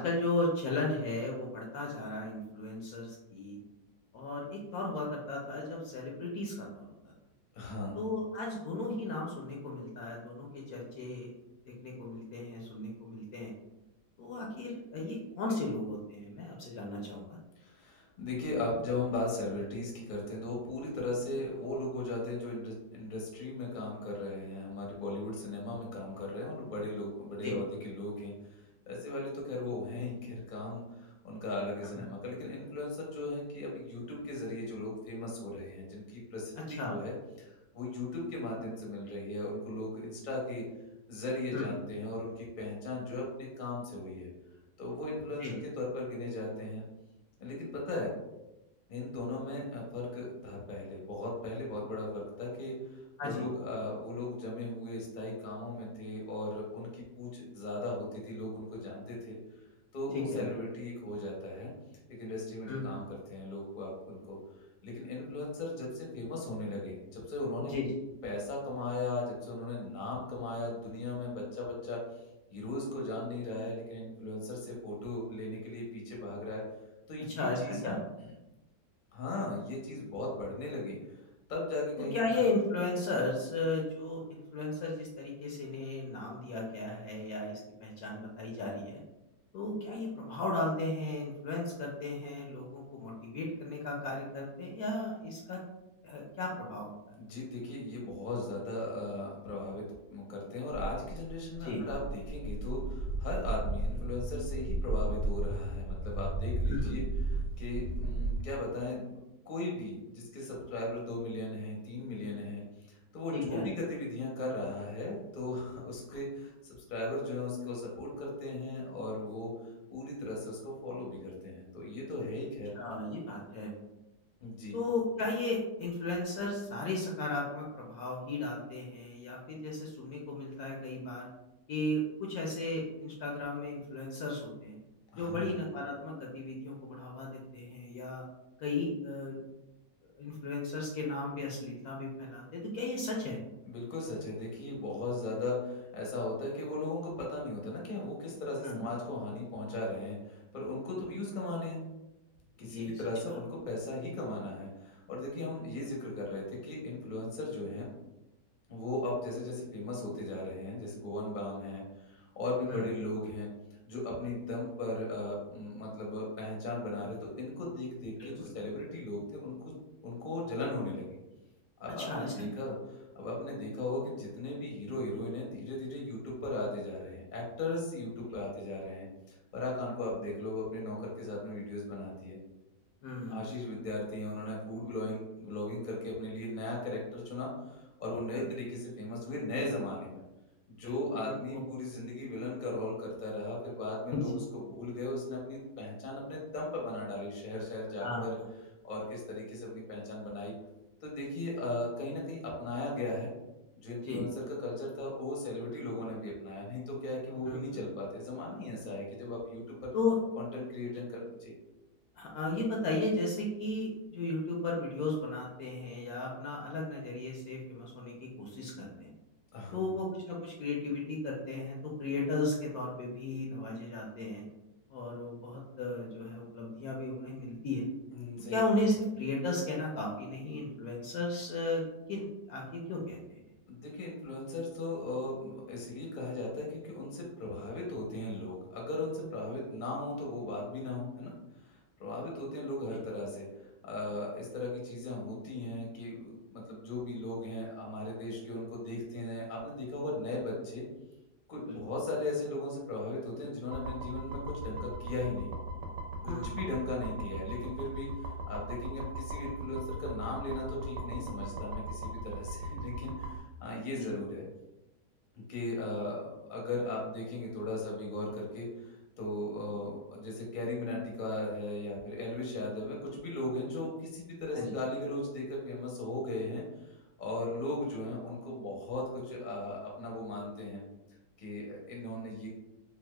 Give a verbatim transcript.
का जो चलन है वो बढ़ता जा रहा है इन्फ्लुएंसर्स की और एक दौर हुआ करता था जब सेलिब्रिटीज़ का दौर होता था। हाँ, तो आज दोनों ही नाम सुनने को मिलता है, दोनों के चर्चे देखने को मिलते हैं, सुनने को मिलते हैं। तो आखिर अ, ये कौन से लोग होते हैं? मैं आपसे जानना चाहूँगा। देखिए अब जब हम बात सेलिब्रिटीज़ की करते हैं तो वो पूरी तरह से वो लोग हो जाते हैं जो इंडस इंडस्ट्री में काम कर रहे हैं, हमारे बॉलीवुड सिनेमा में काम कर रहे हैं और बड़े लोग बड़े जी। ओहदे के लोग हैं। पैसे वाले तो ख़ैर वो हैं ही, ख़ैर काम उनका अलग है हाँ, सिनेमा का। लेकिन इन्फ्लुएंसर जो है कि अब यूट्यूब के ज़रिए जो लोग फ़ेमस हो रहे हैं, जिनकी प्रसिद्धि अच्छा। जो है वो यूट्यूब के माध्यम से मिल रही है। उनको लोग इंस्टा के ज़रिए हुँ, जानते हैं और उनकी पहचान जो है अपने काम से हुई है। तो वो इन्फ्लुएंसर जी। के तौर पर गिने जाते हैं। लेकिन पता है इन दोनों में अ, फ़र्क था पहले, बहुत पहले बहुत बड़ा फ़र्क था कि हाँ वो जी। लोग अ, वो लोग जमे हुए स्थायी कामों में थे और उनकी पूछ ज़्यादा होती थी, लोग उनको जानते थे, तो वो ठीक है। सेलिब्रिटी एक हो जाता है, एक इंडस्ट्री में जो हुँ, काम करते हैं लोग वो आप उनको। लेकिन इन्फ्लुएंसर जब से फ़ेमस होने लगे, जब से उन्होंने जी, जी। पैसा कमाया, जब से उन्होंने नाम कमाया, दुनिया में बच्चा-बच्चा हीरोज़ को जान नहीं रहा है, लेकिन इन्फ्लुएंसर से फ़ोटो लेने के लिए पीछे भाग रहा है, तो ये अच्छा, ऐसा चीज़ क्या? हाँ, ये चीज़ बहुत बढ़ने लगी, तब जाके तो कहीं क्या ये न इन्फ्लुएंसर्स जो इन्फ्लुएंसर जिस तरीके से इन्हें नाम दिया गया है या इसकी पहचान बताई जा रही है, तो क्या ये प्रभाव डालते हैं, इन्फ्लुएंस करते हैं, लोगों को मोटिवेट करने का कार्य करते हैं या इसका अ, क्या प्रभाव होता है? जी, देखिए ये बहुत ज़्यादा अ, प्रभावित म करते हैं और आज की जनरेशन में जी। अगर आप देखेंगे तो हर आदमी इन्फ्लुएंसर से ही प्रभावित हो रहा है। मतलब आप देख हुँ, हुँ। लीजिए कि उम, क्या बताएँ कोई भी जिसके सब्सक्राइबर दो मिलियन हैं, तीन मिलियन हैं, तो वो ठीक जो है। भी गतिविधियाँ कर रहा है तो उसके सब्सक्राइबर जो हैं उसको सपोर्ट करते हैं और वो पूरी तरह से उसको फ़ॉलो भी करते हैं। तो ये तो है ही ख़ैर। अच्छा, ये बात है। जी। तो क्या ये इन्फ्लुएंसर सारे सकारात्मक प्रभाव ही डालते हैं या फिर जैसे सुनने को मिलता है कई बार कि कुछ ऐसे इंस्टाग्राम में इन्फ्लुएंसर्स होते हैं, जो बड़ी हाँ। नकारात्मक गतिविधियों को बढ़ावा देते हैं या कई अ, इन्फ्लुएंसर्स के नाम पे अश्लीलता भी फैलाते हैं, तो क्या ये सच है? बिल्कुल सच है। देखिए, बहुत ज़्यादा ऐसा होता है कि वो लोगों को पता नहीं होता ना कि वो किस तरह से हुँ, समाज को हानि पहुँचा रहे हैं, पर उनको तो व्यूज़ कमाने हैं। किसी भी जी, तरह सच से बात। उनको पैसा ही कमाना है। और देखिए, हम ये ज़िक्र कर रहे थे कि इन्फ्लुएंसर जो हैं, वो अब जैसे-जैसे फ़ेमस होते जा रहे हैं, जैसे भुवन बाम हैं और भी हुँ, बड़े लोग हैं, जो अपनी दम पर अ, उम, मतलब पहचान बना रहे, तो इनको देख-देख के जो बिल्कुल। सेलिब्रिटी लोग थे, उनको उनको जलन होने लगी। अब अच्छा, आपने ऐसा क्या? देखा अब आपने देखा होगा कि जितने भी हीरो-हीरोइन हैं, धीरे-धीरे यूट्यूब पर आते जा रहे हैं। एक्टर्स यूट्यूब पे आते जा रहे हैं। फराह खान को आप देख लो, वो अपने नौकर के साथ में वीडियोज़ बनाती है। हुँ, आशीष विद्यार्थी हैं, उन्होंने फूड ब्लॉगिंग ब्लॉगिंग करके अपने लिए नया कैरेक्टर चुना और वो नए हुँ, तरीके से फ़ेमस हुए नए ज़माने में। जो आदमी बिल्कुल। पूरी ज़िंदगी विलन का रोल करता रहा, फिर बाद में लोग जी, उसको भूल गए, उसने अपनी पहचान अपने दम पे बना डाली, शहर-शहर जाकर हाँ, और किस तरीके से अपनी पहचान बनाई। तो देखिए अ, कहीं न कहीं अपनाया गया है, जो जी, इन्फ्लुएंसर का कल्चर था, वो सेलिब्रिटी लोगों ने भी अपनाया, नहीं तो क्या है कि वो भी नहीं हुँ। चल पाते। ज़माना ही ऐसा है कि जब आप यूट्यूब पर तो कंटेंट क्रिएटिंग कर जी। हाँ, ये बताइए जैसे कि जो यूट्यूब पर वीडियोज़ बनाते हैं या अपना अलग नज़रिए से फ़ेमस होने की कोशिश करते हैं, तो हाँ। वो कुछ न कुछ क्रिएटिविटी करते हैं, तो क्रिएटर्स के तौर पे भी नवाजे जाते हैं और वो बहुत अ, जो है उपलब्धियाँ भी उन्हें मिलती है। हुँ, तो सही क्या उन्हें सिर्फ़ क्रिएटर्स कहना काफ़ी नहीं, इन्फ्लुएंसर्स किन आखिर क्यों कहते हैं? देखिए इन्फ्लुएंसर्स तो अ, इसलिए कहा जाता है क्योंकि उनसे प्रभावित होते हैं लोग। अगर उनसे प्रभावित ना हों तो वो बात भी ना हो, है ना? प्रभावित होते हैं लोग हर जी, तरह से। अ, इस तरह की चीज़ें होती हैं कि मतलब जो भी लोग हैं हमारे देश के उनको देखते हैं। आपने देखा होगा नए बच्चे कोई बिल्कुल। बहुत सारे ऐसे लोगों से प्रभावित होते हैं जिन्होंने अपने जीवन में कुछ ढंग का किया ही नहीं। कुछ हुँ, भी ढंग का नहीं किया है, लेकिन फिर भी आप देखेंगे अब किसी भी इन्फ्लुएंसर का नाम लेना तो ठीक नहीं समझता मैं किसी भी तरह से लेकिन हाँ, ये जी, ज़रूर है कि अ, अगर आप देखेंगे थोड़ा-सा भी गौर करके तो अ, जैसे कैरी मिनाटी का है या फिर एल्विश यादव है, कुछ भी लोग हैं जो किसी भी तरह हाँ से जी, गाली-गलौच देकर फेमस हो गए हैं और लोग जो हैं उनको बहुत कुछ अ, अपना वो मानते हैं कि इन्होंने ये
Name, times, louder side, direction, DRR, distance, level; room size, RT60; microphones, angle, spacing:
voice 1, 0.0-3.6 4.1-7.1 7.9-11.3 11.7-13.5 14.2-17.4 27.4-27.5 36.8-37.0 41.5-41.7 45.4-45.5 53.2-53.4 60.1-60.4 62.7-63.0 67.7-67.9 77.4-78.0 82.0-89.0 89.5-95.6 96.0-97.0 101.6-101.8 106.7-106.9 113.3-113.7 122.8-123.7 124.7-131.3 131.7-134.8 135.1-138.2 138.6-139.4 140.2-143.4 148.6-148.8 152.6-153.0 162.7-162.8 168.2-168.5 172.0-172.3 183.0-183.4 188.3-188.5 190.8-191.6 194.1-194.3 198.0-198.3 204.0-204.2 207.5-207.6 209.9-210.2 212.1-219.1 219.7-224.4 224.9-227.9 228.5-231.8 232.1-233.4 251.7-251.8 256.2-256.6 263.8-264.1 274.5-274.7, left 2 dB, 70° left, -1 dB, 0.9 m, -35 dB
voice 2, 7.5-8.0 17.6-28.6 28.9-40.6 41.1-44.3 44.8-45.5 45.8-46.8 47.4-48.1 48.9-59.4 59.9-61.7 62.1-67.7 68.2-72.0 72.5-76.6 77.1-78.0 79.1-81.2 81.5-82.4 97.2-109.1 109.5-112.6 112.9-116.5 116.9-119.5 119.9-122.8 124.4-124.7 135.1-135.5 143.6-151.8 152.6-157.9 158.7-163.5 163.8-169.6 170.0-171.1 171.8-182.4 183.3-190.2 190.7-198.3 198.8-200.5 201.0-203.3 203.8-209.9 210.3-211.5 219.5-219.9 228.1-228.6 233.7-241.3 241.6-243.5 243.8-250.8 251.5-255.6 256.2-264.4 265.3-280.8 281.4-282.5, left 2 dB, 45° left, -2 dB, 0.6 m, -37 dB
Walk footsteps, 100.7-108.4, right 2 dB, 50° right, 1.2 m, -34 dB
sound 1, 253.7-263.4, right 1 dB, 80° right, 1.2 m, -39 dB
4.1 x 2.3 x 2.2 m, 0.95 s
omnidirectional pair, 1.9 m